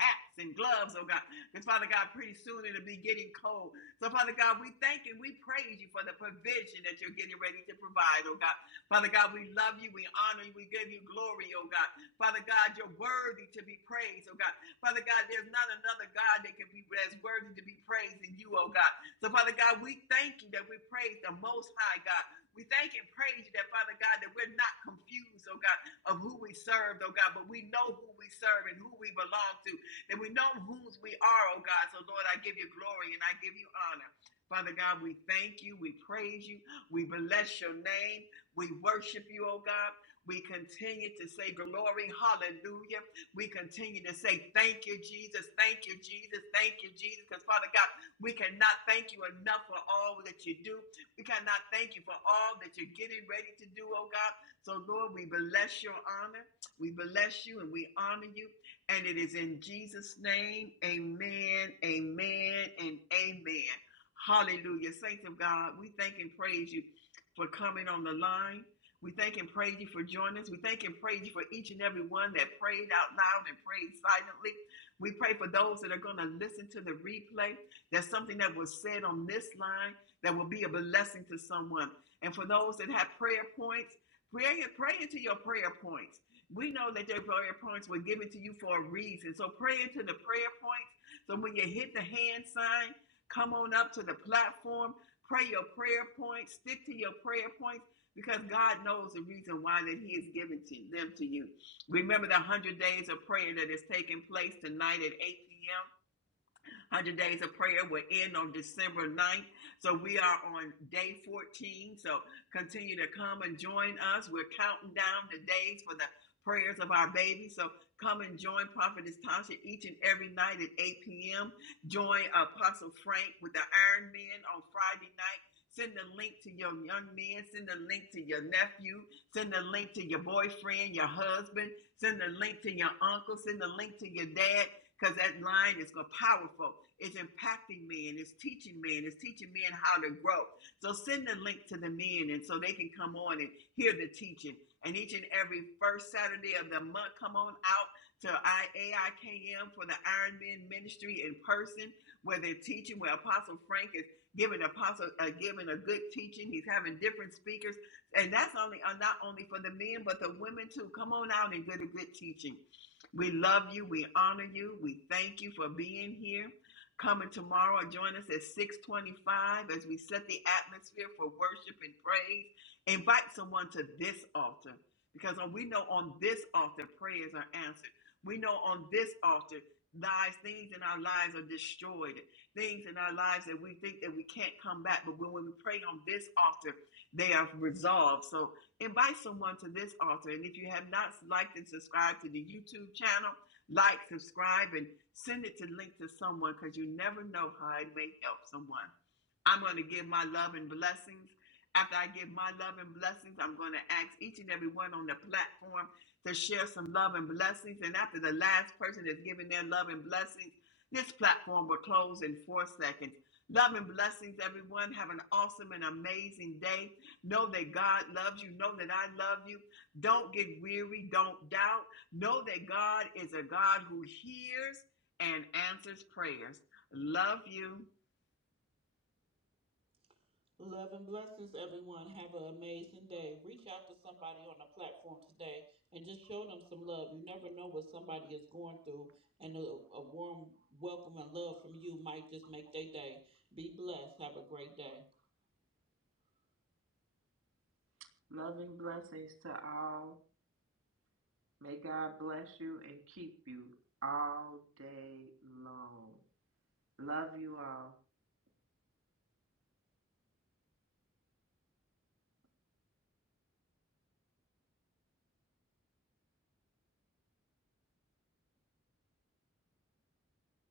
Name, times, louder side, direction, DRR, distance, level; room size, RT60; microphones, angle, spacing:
voice 1, 0.0-22.3 22.6-34.1 34.5-39.9 40.3-54.3 54.7-56.4 56.8-63.8 64.2-66.8 67.4-68.6 69.0-79.9 80.2-81.9 82.2-83.8 84.3-86.1 86.5-92.9 93.3-94.9 95.3-97.8 98.2-105.9 106.6-116.1 116.5-117.7 118.0-125.4 125.8-131.7 132.0-134.7 135.0-136.7 137.0-143.5 143.8-144.6 144.8-147.9 148.2-151.9 152.2-154.0 154.3-157.7 158.1-162.9 163.1-174.8 175.1-177.7 178.2-179.6 179.9-182.2 182.6-188.5 188.8-193.3 193.7-194.9 195.2-198.9 199.4-201.3 201.7-205.9 206.2-210.5 210.9-213.1 213.5-224.8 225.2-226.5 226.9-227.8, left 5 dB, 55° left, 13 dB, 1.3 m, -35 dB
voice 2, 230.6-245.0, right 2 dB, 30° right, 7 dB, 4.5 m, -47 dB
voice 3, 248.3-250.2 251.6-253.7 254.0-256.2 257.0-257.9, right 3 dB, 90° right, 6 dB, 3.1 m, -42 dB
28.5 x 17.0 x 2.2 m, 0.37 s
head